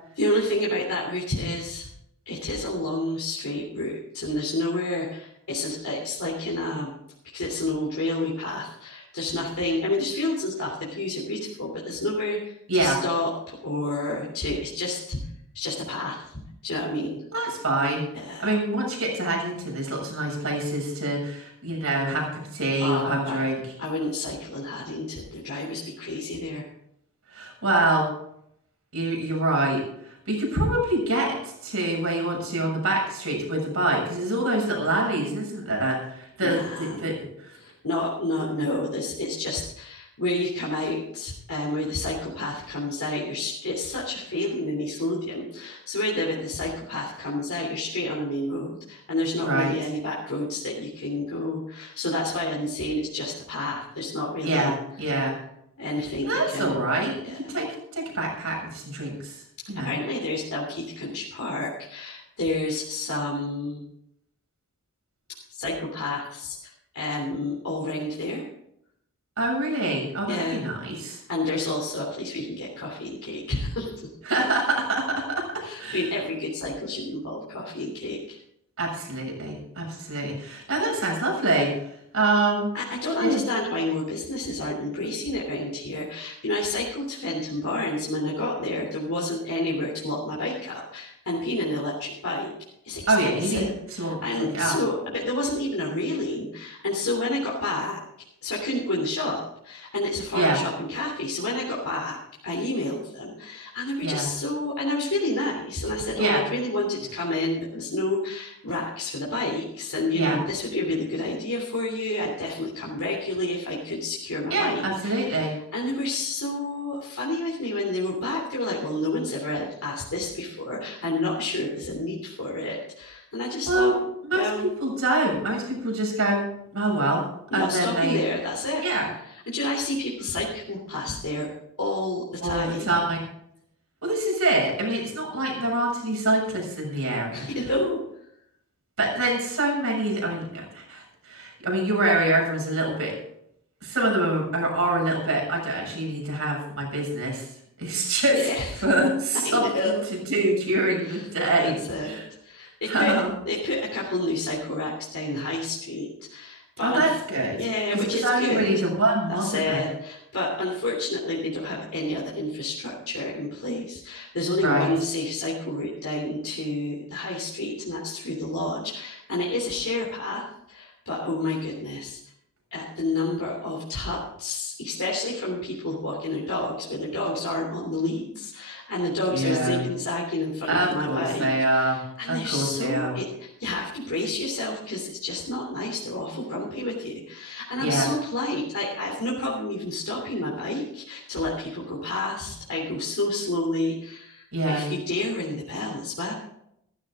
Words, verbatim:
The only thing about that route is it is a long straight route, and there's nowhere, it's, a, it's like in a, because it's an old railway path, there's nothing, I mean there's fields and stuff, the views are beautiful, but there's nowhere yeah. to stop or to, it's just, it's just a path. Do you know what I mean? That's fine. Yeah. I mean, once you get to Haddington, there's lots of nice places to, you know, have a cup of tea oh, or have a drink. I wouldn't cycle in Haddington. The drivers be crazy there. Well, you, you're right. But you could probably get to where you want to on the back street with the bike, because there's all those little alleys, isn't there? The, yeah. the, the... No, no, no. There's, it's just where you come out, um, where the cycle path comes out. You're, it's such a feeling in East Lothian. So where the, where the cycle path comes out, you're straight on the main road, and there's not right. really any back roads that you can go. So that's why I'm saying it's just a path. There's not really yeah, yeah. anything. That's that can, all right. Yeah. Take take a backpack with some drinks. You know. Apparently, there's Dalkeith Country Park. There's some cycle paths um, all round there. Oh really? Oh, that'd yeah. be nice. And there's also a place where you can get coffee and cake. I mean, every good cycle should involve coffee and cake. Absolutely, absolutely. Now that sounds lovely. Um, I, I don't understand why more businesses aren't embracing it around here. You know, I cycled to Fenton Barnes, and when I got there, there wasn't anywhere to lock my bike up. And being an electric bike is expensive. Oh yeah, you need to and yeah. so, but there wasn't even a railing. And so when I got back, so I couldn't go in the shop, and it's a farm yeah. shop and cafe. So when I got back, I emailed them, and they were yeah. just so, and I was really nice. And I said, oh, yeah. I really wanted to come in, but there's no racks for the bikes, and you yeah. know, this would be a really good idea for you. I'd definitely come regularly if I could secure my yeah, bike. Absolutely. And they were so funny with me when they were back. They were like, well, no one's ever asked this before. I'm not sure there's a need for it. And I just well, thought, most um, people don't. Most people just go, oh well. And not stopping they, there, that's it. Yeah. And you know, I see people cycling past there all the time. All the time. Well, this is it. I mean, it's not like there aren't any cyclists in the area. You know. But then so many, I mean, I mean, your area, everyone's a little bit, some of them are, are a little bit, I don't actually need to have my business. It's just for something to do during the day. That's it. They put, um, they put a couple of new cycle racks down the high street. Oh, that's good. Yeah, which is good. Really to one, that's it. But unfortunately, they don't have any other infrastructure in place. There's only right. one safe cycle route down to the high street, and that's through the lodge. And it is a share path, but oh my goodness, at the number of tuts, especially from people walking their dogs, where their dogs aren't on the leads, and the dogs yeah. are zigging zagging in front of, of my bike. They are. And of course so, they are. It, you have to brace yourself because it's just not nice. They're awful grumpy with you. And I'm yeah. so polite. I, I have no problem even stopping my bike to let people go past. I go so slowly. Yeah. If you dare ring the bell as well.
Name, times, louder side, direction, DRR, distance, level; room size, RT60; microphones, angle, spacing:
voice 1, 0.2-1.9 2.3-6.9 7.3-15.2 15.5-16.3 16.6-17.2 18.1-18.5 22.8-23.4 23.8-26.7 36.4-37.0 37.6-54.7 55.8-56.9 57.2-57.5 59.8-63.8 65.5-68.5 70.3-70.6 71.0-73.9 75.6-78.4 82.7-92.5 92.8-98.0 98.4-102.2 102.4-123.9 124.3-124.6 127.5-131.5 131.8-132.9 137.3-138.0 148.3-148.9 149.4-150.0 151.0-151.3 151.6-152.2 152.4-157.2 157.6-158.7 159.3-172.2 172.7-196.3, left 2 dB, 75° left, -4 dB, 3.3 m, -29 dB
voice 2, 12.7-13.0 17.3-18.0 18.4-23.6 27.3-28.1 28.9-37.5 49.4-49.7 54.4-55.4 56.2-59.4 59.7-60.0 69.4-71.2 74.3-76.0 78.8-81.7 82.1-82.7 83.2-83.4 93.1-93.7 94.0-94.8 100.3-100.6 104.0-104.3 106.2-106.4 110.1-110.4 114.5-115.5 123.7-124.0 124.2-126.4 126.7-127.2 127.5-128.2 128.8-129.1 132.4-133.3 134.0-137.5 139.0-143.2 143.8-147.5 147.8-148.5 148.8-151.8 152.0-152.2 152.9-153.3 156.8-157.6 157.9-159.8 164.6-164.9 179.3-179.8 180.7-182.0 182.3-183.2 187.8-188.1 194.5-194.8, right 1 dB, 75° right, 0 dB, 6.9 m, -25 dB
15.5 x 15.0 x 3.8 m, 0.73 s
head